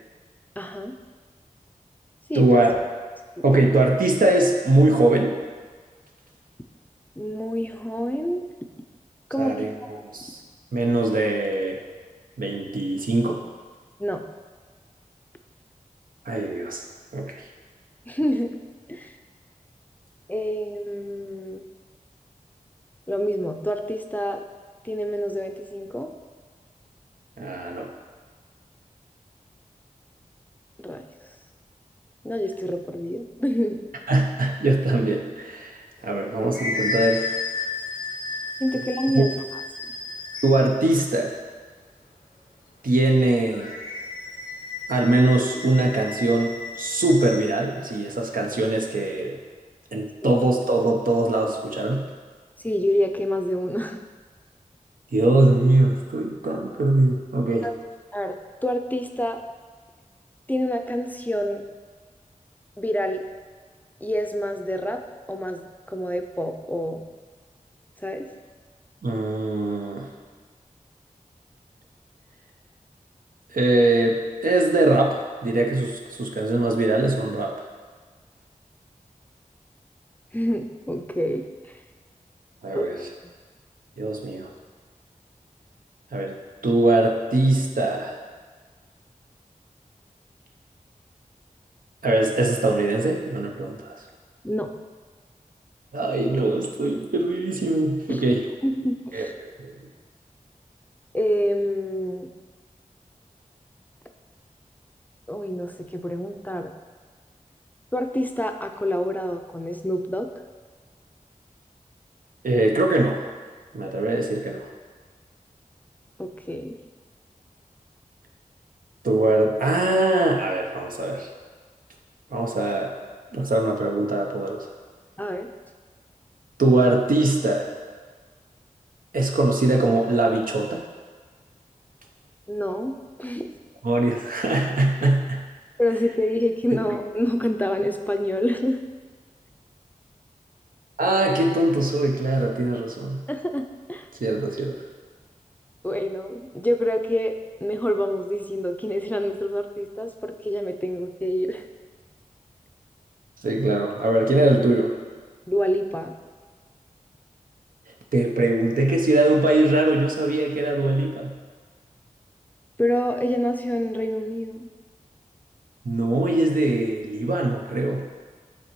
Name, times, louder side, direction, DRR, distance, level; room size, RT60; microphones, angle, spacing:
voice 1, 0.6-0.9 2.3-2.5 3.5-3.7 7.2-8.4 9.3-9.9 14.0-14.2 18.1-18.5 18.9-19.2 20.3-21.6 23.1-24.4 24.8-26.1 30.8-31.0 32.2-33.8 38.6-39.3 50.2-50.4 52.6-54.0 57.6-57.7 58.1-59.4 60.5-61.6 62.8-63.2 64.0-65.0 65.3-67.0 68.0-68.3 80.3-81.8 82.7-83.1 94.4-94.7 98.1-98.2 98.6-99.3 101.1-102.3 105.3-106.7 107.9-110.3 116.2-116.8 125.2-125.5 132.5-133.5 135.8-138.8 142.8-142.9 143.3-144.1 145.8-151.7 155.5-156.1 162.8-164.7, equal, 10° left, 5 dB, 0.4 m, -27 dB
voice 2, 2.3-2.7 3.4-5.4 9.4-9.7 10.1-10.4 10.7-11.8 12.4-13.4 16.3-16.8 17.1-17.3 27.4-27.9 34.1-37.3 39.1-39.3 40.4-41.4 42.8-43.7 44.9-49.4 49.9-52.1 55.1-57.7 69.0-70.1 73.5-77.5 82.6-83.0 84.0-84.5 86.1-86.3 86.6-88.2 92.0-94.0 95.9-98.4 99.1-99.7 112.4-113.2 113.7-114.7 119.0-121.3 122.3-122.9 123.3-124.7 126.6-127.7 129.1-130.8 133.8-135.4 141.0-143.2 144.2-144.8 153.4-154.9 158.1-161.4 165.8-168.1, right 2 dB, 85° right, 1 dB, 0.7 m, -22 dB
sound 1, 36.0-40.8 43.5-47.5, left 3 dB, 90° left, 0.6 m, -32 dB
9.4 x 3.4 x 3.0 m, 1.5 s
wide cardioid pair, 55°, 14 cm